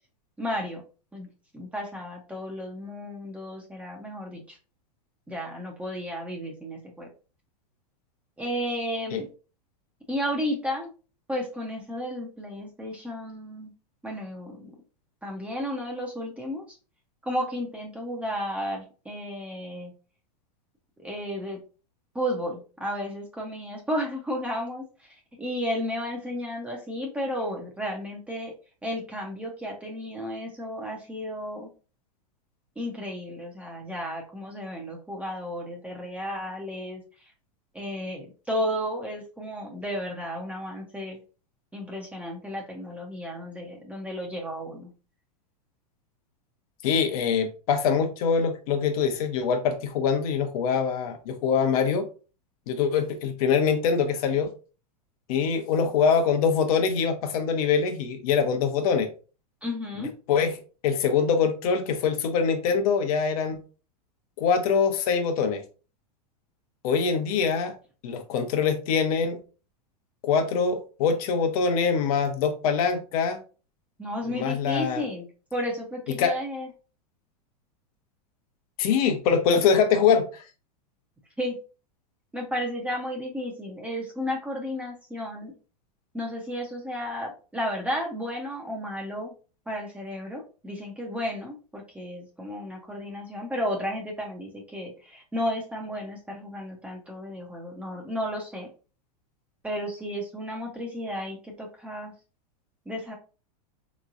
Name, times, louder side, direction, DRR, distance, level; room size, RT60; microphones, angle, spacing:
voice 1, 0.4-0.8 1.1-1.3 1.5-4.6 5.3-7.1 8.4-9.3 10.1-10.9 11.3-13.7 14.0-14.7 15.2-16.8 17.2-19.9 21.0-21.6 22.1-28.5 28.8-31.7 32.8-37.3 37.7-41.2 41.7-44.9 59.6-60.1 74.0-75.3 75.5-76.7 81.4-81.6 82.3-85.5 86.1-89.3 89.7-98.7 99.6-102.1 102.9-103.1, equal, 5° right, -1 dB, 0.7 m, -33 dB
voice 2, 46.8-52.1 52.7-54.5 55.3-59.1 60.3-60.5 60.8-63.6 64.4-65.6 66.8-67.8 68.0-69.4 70.2-73.4 74.3-75.0 76.2-76.4 78.8-80.4, left 6 dB, 60° left, 7 dB, 0.8 m, -24 dB
3.6 x 3.0 x 2.4 m, 0.35 s
hypercardioid pair, 130°, 21 cm